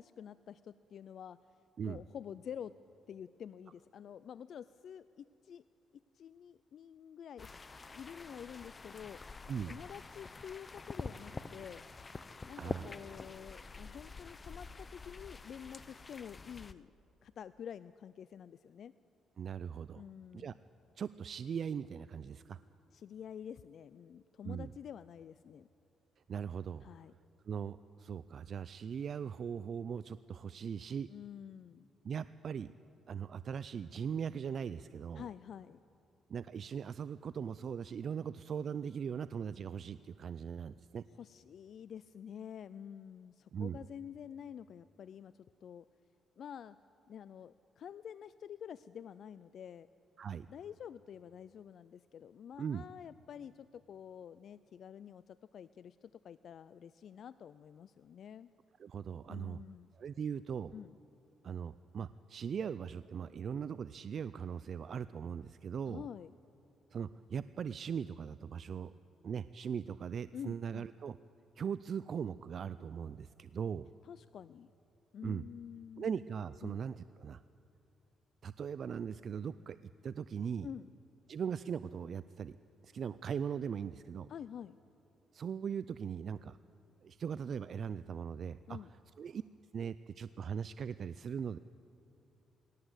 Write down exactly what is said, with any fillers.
しくなった人っていうのはもうほぼゼロって言ってもいいです。あの、まあ、もちろん数いち、いち、ににんぐらいいるにはいるんですけど、友達っていうことではなくて、なんかこう本当に困った時に連絡してもいい方ぐらいの関係性なんですよね。なるほど。じゃあちょっと知り合いみたいな感じですか？知り合いですね。うん、友達ではないですね。なるほど。はい。その、そうか。じゃあ知り合う方法もちょっと欲しいし、やっぱりあの新しい人脈じゃないですけど、はいはい。なんか一緒に遊ぶこともそうだし、いろんなこと相談できるような友達が欲しいっていう感じなんですね。欲しいですね。うん、そこが全然ないのがやっぱり今ちょっと、まあね、あの完全な一人暮らしではないので、はい、大丈夫といえば大丈夫なんですけど、まあ、うん、やっぱりちょっとこうね、気軽にお茶とか行ける人とかいたら嬉しいなと思いますよね。なるほど。あの、うん、それで言うと、うん、あの、まあ、知り合う場所って、まあ、いろんなところで知り合う可能性はあると思うんですけど、はい、そのやっぱり趣味とかだと場所ね、趣味とかでつながると、共通項目があると思うんですけど、確かに、うん、うん、何かそのなんていうのかな、例えばなんですけど、どっか行った時に、うん、自分が好きなことをやってたり、好きな買い物でもいいんですけど、はいはい、そういう時になんか人が例えば選んでたもので、うん、あ、それいいですねってちょっと話しかけたりするので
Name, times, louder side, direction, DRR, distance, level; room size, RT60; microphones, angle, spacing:
voice 1, 0.0-1.4 1.8-2.8 3.1-5.6 5.9-7.6 7.9-9.2 9.7-11.8 12.5-16.9 17.2-18.9 20.0-20.6 22.9-25.7 26.8-27.1 31.1-31.9 35.1-35.8 41.2-45.9 46.4-46.8 47.1-49.9 50.5-58.5 59.3-59.9 60.7-61.0 65.8-66.3 70.3-70.9 74.0-74.7 75.1-76.2 76.6-76.8 80.6-80.9 84.3-84.8 88.7-88.9, left 8 dB, 60° left, 16 dB, 0.4 m, -48 dB
sound 1, 7.4-16.7, left 3 dB, 30° left, 0.7 m, -47 dB
voice 2, 12.6-12.9 19.4-20.0 20.3-20.5 21.0-22.6 24.4-24.7 26.3-26.9 27.5-31.1 32.0-32.7 33.1-35.3 36.3-41.0 43.5-43.8 50.2-50.5 52.6-52.8 58.8-59.6 60.0-60.7 61.4-66.0 66.9-68.9 69.2-71.2 71.6-73.9 75.2-75.4 76.0-77.4 78.4-79.8 80.0-80.7 81.3-82.6 82.8-84.3 85.3-86.6 87.0-88.8 89.2-89.4 89.7-91.6, right 7 dB, 55° right, 15 dB, 0.4 m, -39 dB
20.5 x 17.5 x 8.1 m, 2.7 s
cardioid pair, 90°, 0 cm